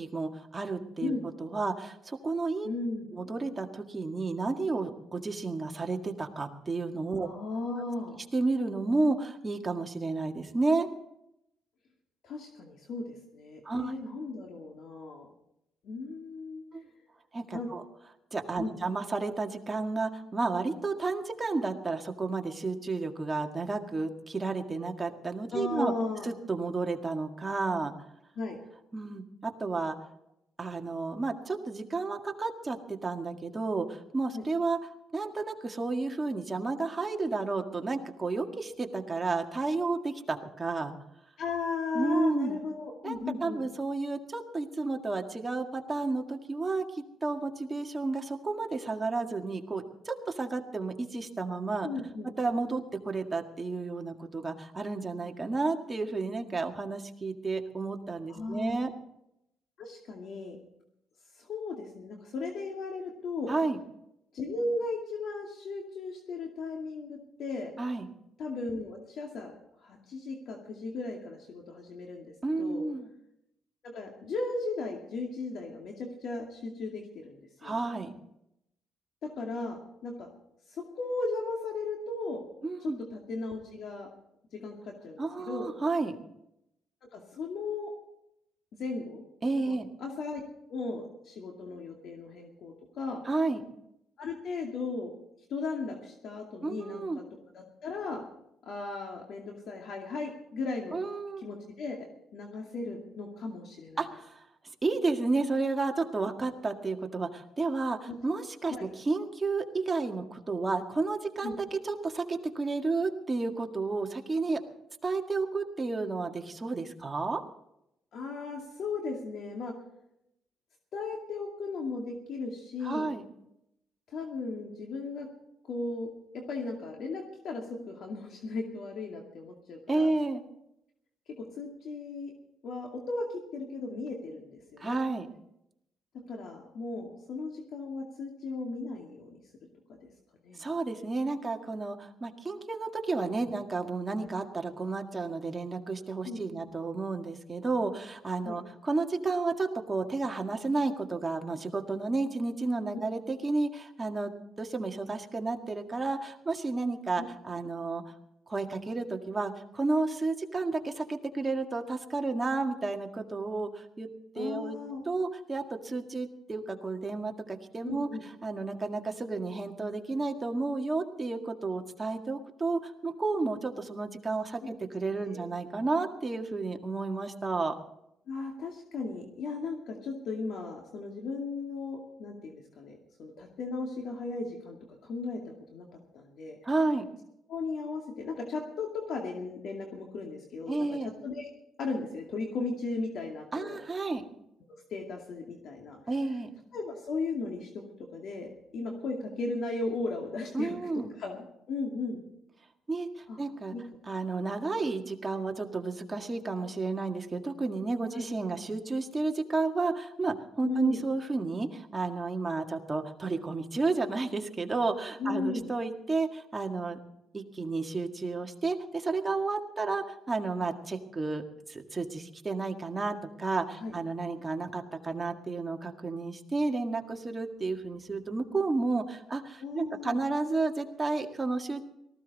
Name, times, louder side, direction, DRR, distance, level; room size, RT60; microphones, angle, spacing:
voice 1, 0.0-1.1 1.4-2.7 3.1-7.3 8.3-10.9 13.7-13.9 16.7-16.9 17.3-17.8 18.3-25.9 26.2-27.9 28.9-30.0 30.6-34.8 35.1-40.9 41.9-42.6 43.0-51.9 52.4-58.9 63.5-63.8 67.8-68.1 72.4-73.1 77.6-78.1 82.6-83.0 85.2-86.2 89.4-89.9 93.3-93.7 96.6-97.2 100.9-101.4 104.0-104.4 104.8-114.6 115.0-117.4 122.8-123.3 129.9-130.4 134.8-135.3 140.6-154.3 154.6-158.1 158.5-164.1 164.4-164.8 165.1-168.1 168.4-177.7 186.6-187.1 190.7-191.1 193.5-194.3 196.1-196.5 200.5-201.1 202.9-203.7 204.1-217.0 217.3-221.4 221.7-231.8, right 3 dB, 25° right, 3 dB, 1.9 m, -32 dB
voice 2, 2.6-3.1 7.2-8.2 12.2-15.3 15.8-16.6 17.5-17.7 18.6-18.7 25.5-26.3 28.4-28.6 34.3-34.4 41.4-43.7 51.8-52.3 58.3-58.8 59.8-60.6 61.3-63.5 64.3-67.7 68.4-69.5 69.8-72.9 73.8-77.8 79.4-80.3 80.7-82.4 82.8-84.1 84.5-85.7 87.1-87.9 88.7-89.2 89.6-90.4 90.7-93.2 94.2-95.1 95.5-97.0 97.5-98.3 98.6-100.9 101.4-102.1 102.3-104.0 108.1-108.2 108.7-108.9 111.4-111.5 118.1-119.7 120.9-123.1 124.1-125.3 125.6-130.1 131.4-132.3 132.6-133.3 133.5-135.0 136.2-139.4 140.0-140.1 140.4-140.7 144.2-144.3 146.2-146.6 148.4-148.6 157.2-157.3 164.4-165.0 167.8-168.2 174.6-174.7 175.3-175.5 178.3-184.8 185.0-185.9 186.1-186.6 187.5-191.5 191.8-193.8 194.7-196.1 196.7-197.7 198.0-200.8 201.2-202.2 203.3-203.4 203.7-203.8 208.1-208.3 210.6-211.0 215.2-215.7 223.8-224.0 229.6-230.2, left 3 dB, 65° left, 1 dB, 2.3 m, -36 dB
18.5 x 15.0 x 4.1 m, 0.80 s
cardioid pair, 90°, 0 cm